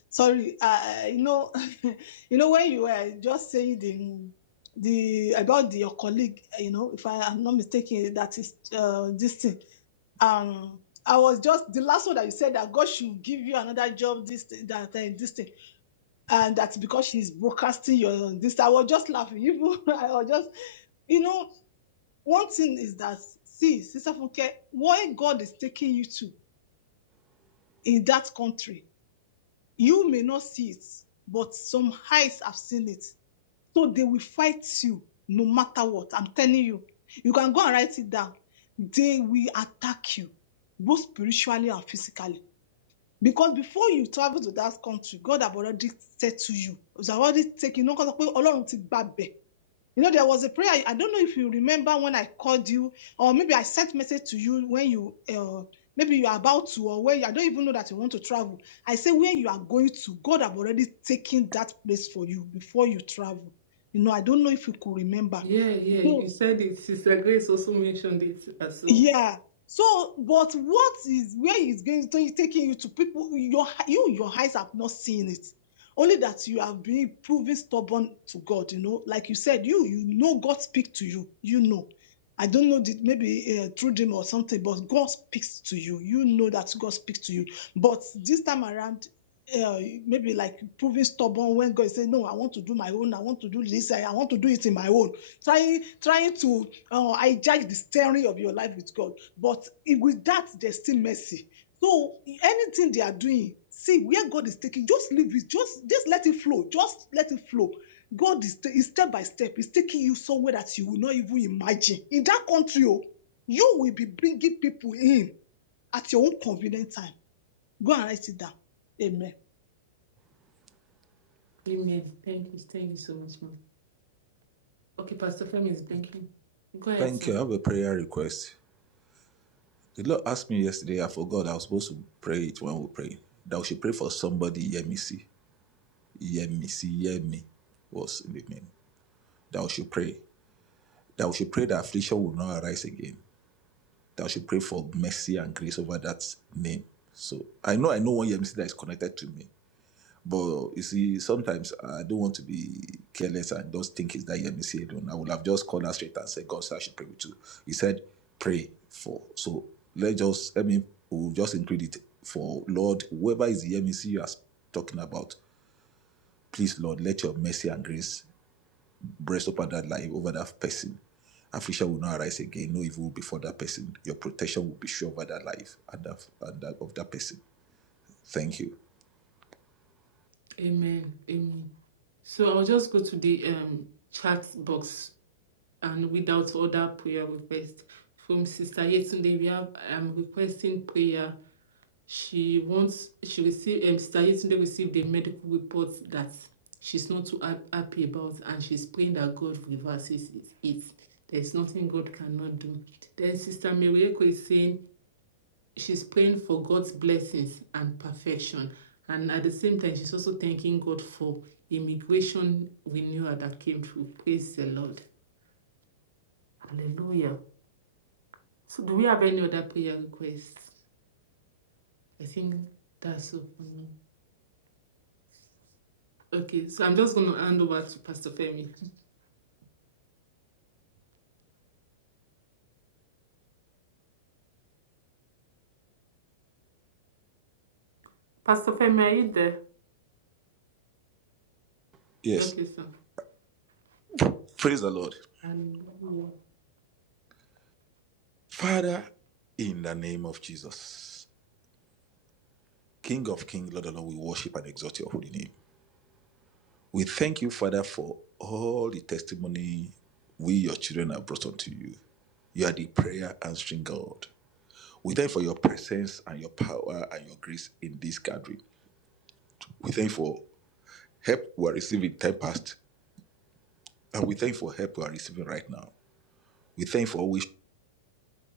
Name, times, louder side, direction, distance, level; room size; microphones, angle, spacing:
voice 1, 0.1-4.3 4.8-9.6 10.2-10.8 11.1-15.7 16.3-20.8 21.1-21.5 22.3-23.2 23.6-26.3 27.9-28.8 29.8-30.8 31.3-33.0 33.8-35.0 35.3-36.8 37.1-38.3 38.8-40.3 40.8-42.4 43.2-45.9 46.2-49.3 50.0-55.6 56.0-63.5 63.9-65.4 66.0-66.2 68.9-69.4 69.7-75.4 76.0-81.8 82.4-89.0 89.5-99.6 99.9-101.4 101.8-103.5 103.8-107.7 108.1-113.0 113.5-115.3 115.9-117.1 117.8-118.5 119.0-119.3, left 13 dB, 65° left, 0.4 m, -25 dB
voice 2, 65.4-68.3 68.6-69.0 121.7-123.5 125.1-126.3 126.7-127.3 180.6-181.7 182.3-183.8 184.1-185.1 185.8-188.0 188.3-191.3 192.1-196.3 196.8-200.7 201.3-202.8 203.2-204.8 205.8-211.4 211.7-214.9 216.7-217.4 218.7-220.5 222.2-222.7 223.0-223.9 226.3-228.7 238.5-239.6 242.4-242.9 245.4-246.3, right 5 dB, 90° right, 1.0 m, -27 dB
voice 3, 127.0-128.5 130.0-133.2 133.5-135.2 136.2-137.4 137.9-138.6 139.5-140.1 141.2-143.2 144.2-146.8 147.2-149.5 150.2-158.0 158.4-158.7 158.9-159.6 160.0-160.8 161.1-164.3 164.7-165.3 166.5-168.2 169.0-171.0 171.5-177.4 178.3-178.7 242.2-242.5 244.1-245.3 248.5-249.1 249.6-251.2 253.0-255.5 256.9-258.1 258.4-259.9 260.4-261.9 262.5-264.1 264.7-268.6 269.8-270.4 270.9-272.7 274.1-275.9 276.8-277.4, right 7 dB, 25° right, 0.5 m, -31 dB
6.0 x 4.6 x 3.5 m
hypercardioid pair, 130°, 0 cm